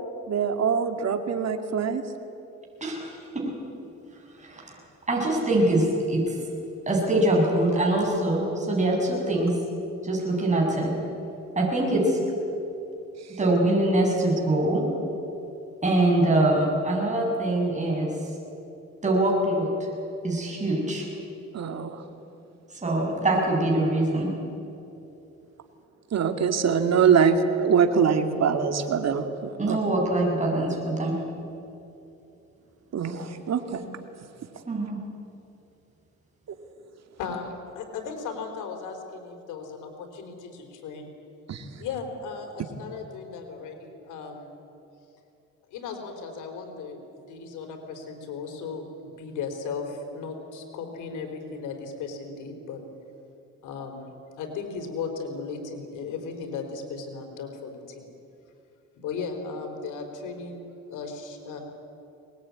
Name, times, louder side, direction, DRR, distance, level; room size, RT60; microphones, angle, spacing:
voice 1, 0.3-2.0 21.5-22.0 26.1-29.8 32.9-33.8 41.5-41.6, right 6 dB, 60° right, 7 dB, 2.5 m, -23 dB
voice 2, 2.8-3.4 4.4-4.8 5.1-6.4 6.9-9.5 10.0-10.9 11.5-12.2 13.4-14.8 15.8-18.1 19.0-19.7 20.2-21.1 22.7-24.3 29.6-31.2 34.7-35.0, right 1 dB, 25° right, -2 dB, 7.4 m, -23 dB
voice 3, 37.2-41.1 41.8-44.5 45.7-47.0 47.3-52.8 53.6-54.1 54.4-58.1 59.0-60.6 60.9-61.6, left 5 dB, 90° left, 4 dB, 4.3 m, -36 dB
23.0 x 20.5 x 9.7 m, 2.8 s
cardioid pair, 90°, 30 cm